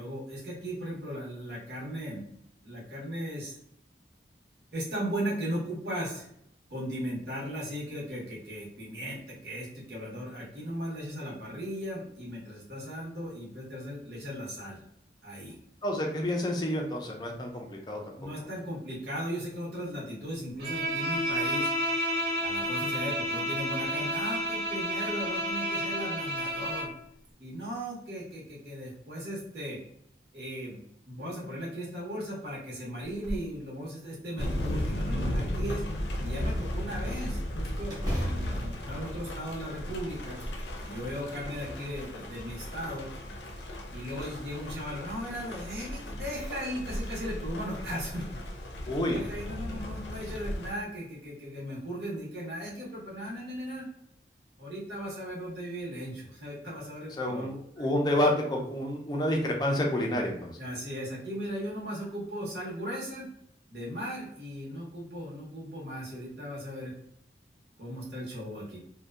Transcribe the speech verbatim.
O es que aquí, por ejemplo, la la carne la carne es es tan buena que no ocupas condimentarla así que que que que pimienta, que esto y que obrador. Aquí nomás le echas a la parrilla y mientras está asando y empieza a hacer, le echas la sal, ahí. O sea, que es bien sencillo entonces, no es tan complicado No es tampoco. tan complicado. Yo sé que en otras latitudes, incluso aquí en mi país, a lo mejor sucede porque no tienen buena carne. Ah, que primero el arroz tiene que ser ablandador. Y no, que, que, que, que después este, eh, vamos a ponerle aquí esta bolsa para que se marine y lo vamos a hacer este método. Aquí es, y ya me tocó una vez, justo estaba en otro estado de la República. Yo veo carne de aquí de, de mi estado. Y luego llega un chaval, no, era lo de, deja ahí, casi casi le pongo un manotazo. Uy, No, no, no, no puede ser nada, que, que, que, que, que me juzguen ni que nada, es que preparar, no, no, no, no. Ahorita vas a ver dónde vive el hecho, ahorita vas a ver o el sea, color. un- hubo un debate, con un- una discrepancia culinaria entonces. Así es, aquí mira, yo nomás ocupo sal gruesa de mar y no ocupo, no ocupo más, y ahorita vas a ver cómo está el show aquí.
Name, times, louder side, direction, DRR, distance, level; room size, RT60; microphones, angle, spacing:
voice 1, 0.0-2.2 2.6-3.6 4.7-6.3 6.7-14.8 15.2-15.6 18.2-21.7 22.4-26.9 27.4-29.8 30.3-35.8 36.2-40.4 40.8-43.1 43.9-48.3 49.1-53.9 54.6-57.5 57.8-57.9 60.6-63.3 63.7-66.9 67.8-68.8, equal, 65° right, -7 dB, 0.9 m, -37 dB
voice 2, 15.8-18.1 48.9-49.2 57.2-60.5, left 1 dB, 25° left, 1 dB, 0.4 m, -29 dB
Bowed string instrument, 20.6-27.0, equal, 85° right, 1.1 m, -30 dB
sound 1, 33.0-33.6 34.0-34.1 34.6-35.5 37.9-39.9 40.3-41.0 41.6-42.5 43.4-44.1 45.5-45.6 46.1-46.4 46.8-46.9 48.0-48.3, equal, 20° right, 0.6 m, -38 dB
sound 2, 34.4-50.7, left 1 dB, 80° left, 0.5 m, -35 dB
2.6 x 2.1 x 2.3 m, 0.73 s
head